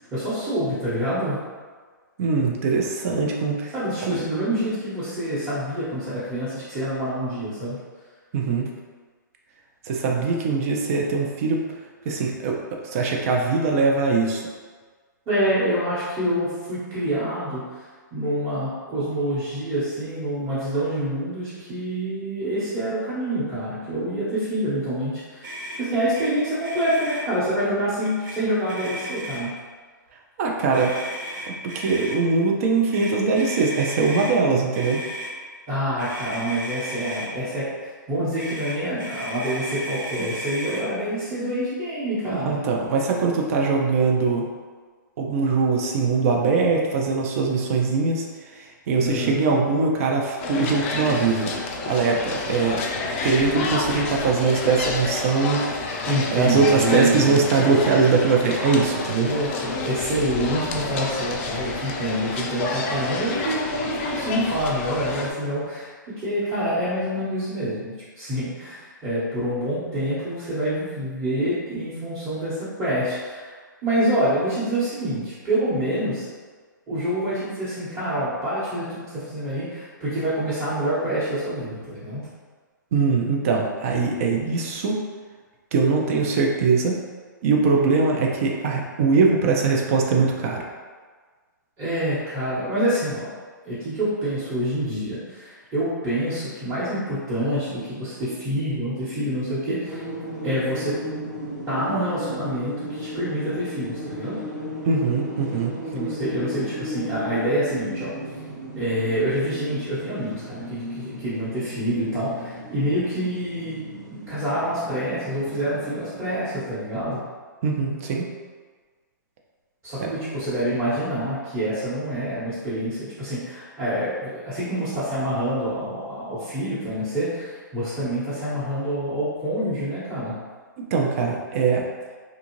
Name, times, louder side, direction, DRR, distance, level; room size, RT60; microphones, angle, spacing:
voice 1, 0.1-1.4 3.7-7.8 15.3-17.6 18.1-25.5 25.8-29.5 35.7-42.6 49.0-49.5 56.0-57.3 57.8-57.9 59.2-73.5 73.8-76.2 76.9-82.3 91.8-93.3 93.6-100.0 100.4-100.9 101.7-104.4 105.9-108.1 108.7-113.8 114.3-117.2 119.8-130.4, right 1 dB, 20° right, -14 dB, 1.1 m, -26 dB
voice 2, 2.2-3.7 4.0-4.2 8.3-8.7 9.9-11.6 12.1-12.6 12.9-14.4 30.4-30.9 31.5-35.0 40.2-40.3 42.3-44.4 45.2-48.3 48.6-51.5 51.8-52.8 53.2-55.7 56.3-59.3 82.9-85.0 85.7-87.0 87.4-90.6 104.9-105.7 117.6-118.3 120.0-120.1 130.9-131.9, right 4 dB, 45° right, 0 dB, 0.5 m, -22 dB
Motor vehicle (road), 25.4-25.8 26.1-26.3 26.6-27.2 28.0-28.3 28.7-29.6 30.7-32.2 32.9-34.3 34.7-35.3 36.0-37.3 38.4-40.8, equal, 75° right, 0.8 m, -34 dB
sound 1, 50.4-65.3, left 3 dB, 35° left, 0.4 m, -29 dB
sound 2, 99.8-116.4, equal, ahead, 0.7 m, -35 dB
2.7 x 2.3 x 3.0 m, 1.5 s
hypercardioid pair, 135°, 11 cm